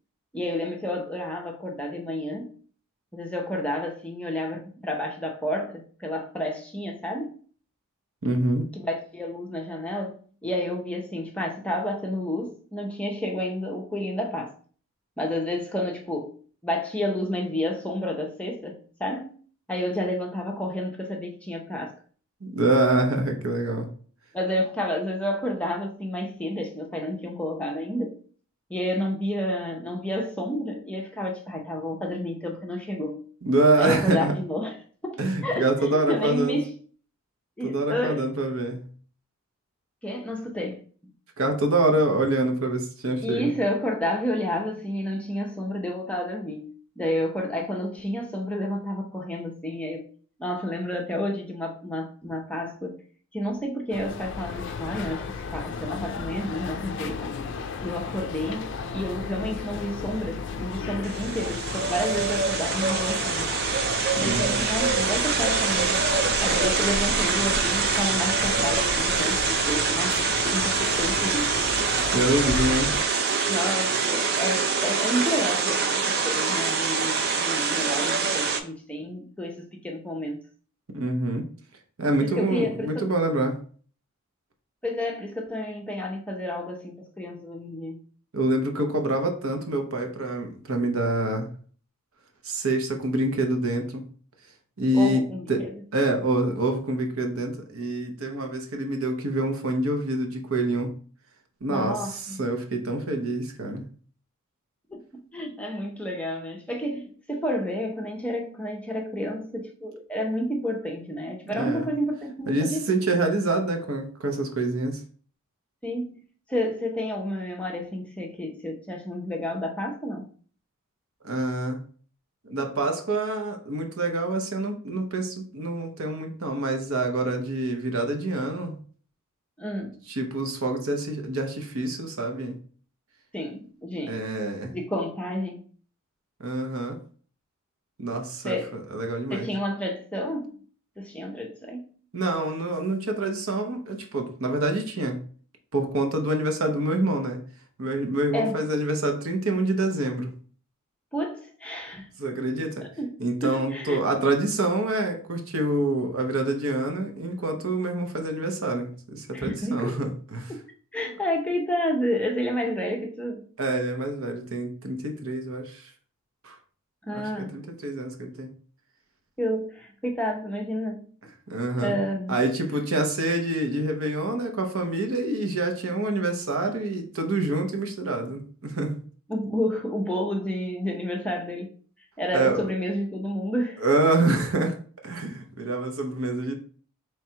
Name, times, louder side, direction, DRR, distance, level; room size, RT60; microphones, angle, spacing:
voice 1, 0.3-2.5 3.1-7.4 8.8-14.5 15.2-16.4 16.6-19.4 19.7-21.9 24.3-28.2 28.7-33.2 33.8-34.8 35.0-36.7 37.6-38.3 40.0-40.8 43.2-50.1 50.4-53.0 53.3-57.3 57.8-63.5 64.1-66.0 66.4-71.6 73.5-80.5 82.2-83.1 84.8-88.0 94.9-95.8 101.7-102.4 104.9-105.0 105.3-112.9 115.8-116.2 116.5-120.3 129.6-130.0 133.3-134.2 134.7-135.6 138.4-138.7 139.3-140.6 141.0-141.9 148.3-148.6 151.1-152.1 153.0-153.1 153.4-154.0 159.3-160.0 160.5-160.7 160.9-163.5 167.0-167.5 169.4-171.1 171.8-172.3 179.3-181.7 182.2-183.8, left 1 dB, 5° left, 1 dB, 0.5 m, -30 dB
voice 2, 8.2-8.7 22.4-23.9 33.4-34.3 35.2-36.6 37.6-38.8 41.4-43.5 64.2-64.6 72.1-72.9 80.9-81.5 82.0-83.6 88.3-91.5 92.4-94.0 94.8-95.2 95.5-95.6 95.9-100.9 101.6-103.9 111.5-111.9 112.5-115.0 121.2-121.8 122.4-128.8 130.1-132.6 134.1-134.7 136.4-137.0 138.0-139.5 142.1-145.2 145.7-147.4 147.8-150.3 152.2-152.8 153.2-160.5 163.6-165.8 166.4-166.5 167.1-168.5 171.5-172.0 172.3-179.0 182.3-182.6 183.8-184.8 185.0-186.5, right 2 dB, 70° right, 4 dB, 0.8 m, -26 dB
sound 1, 53.9-73.0, left 4 dB, 55° left, 0.4 m, -34 dB
sound 2, 61.0-78.6, right 5 dB, 45° right, 0.5 m, -25 dB
4.6 x 3.3 x 2.8 m, 0.43 s
head